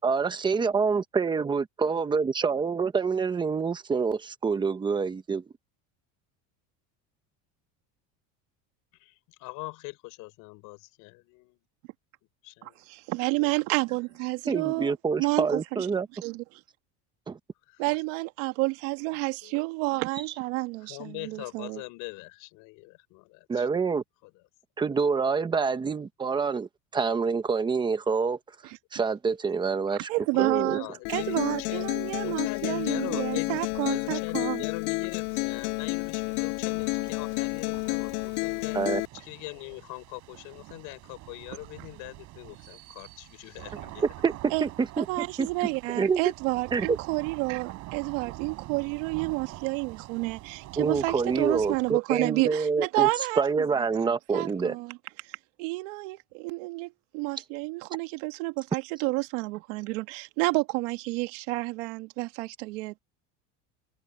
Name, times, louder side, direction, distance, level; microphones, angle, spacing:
voice 1, 0.0-5.4 14.5-16.1 17.3-17.4 23.5-24.0 24.8-28.4 28.9-30.1 30.4-30.8 38.7-39.0 44.2-45.5 45.9-46.3 46.7-47.0 50.8-53.1 53.4-54.8, right 5 dB, 10° right, 0.9 m, -27 dB
voice 2, 9.0-11.6 12.4-12.7 13.4-13.6 17.7-17.8 19.4-19.6 20.8-23.7 24.2-24.3 25.7-25.8 30.3-31.8 32.2-38.8 39.1-44.0, left 24 dB, 60° left, 5.1 m, -42 dB
voice 3, 12.6-15.9 16.2-16.4 17.8-21.8 30.1-34.6 44.5-44.7 45.1-53.4 54.0-55.0 55.6-63.0, right 25 dB, 90° right, 2.0 m, -30 dB
Acoustic guitar, 31.1-39.1, left 35 dB, 85° left, 4.9 m, -30 dB
sound 1, 35.1-51.9, right 18 dB, 50° right, 4.9 m, -46 dB
cardioid pair, 175°, 37 cm